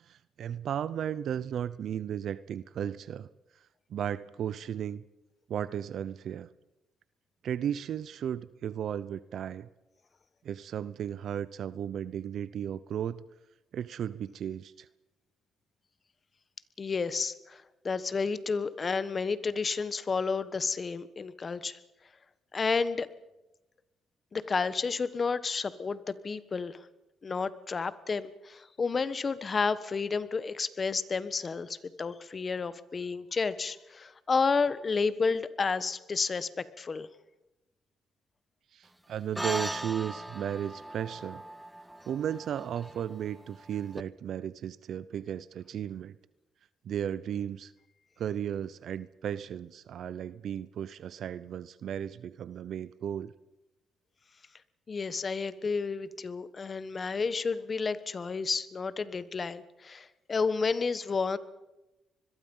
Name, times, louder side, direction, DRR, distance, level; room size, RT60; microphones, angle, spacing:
voice 1, 0.0-3.3 3.9-5.0 5.5-6.5 7.4-9.7 10.4-13.2 13.7-14.9 38.7-41.4 42.1-46.1 46.8-47.7 48.2-53.3, right 9 dB, 65° right, 17 dB, 0.6 m, -35 dB
voice 2, 16.8-21.8 22.5-23.1 24.3-26.8 27.2-37.1 54.9-61.4, left 4 dB, 35° left, 15 dB, 1.3 m, -31 dB
sound 1, 39.4-44.0, right 1 dB, 5° right, 0.8 m, -39 dB
25.0 x 22.0 x 5.5 m, 1.0 s
cardioid pair, 90°, 0 cm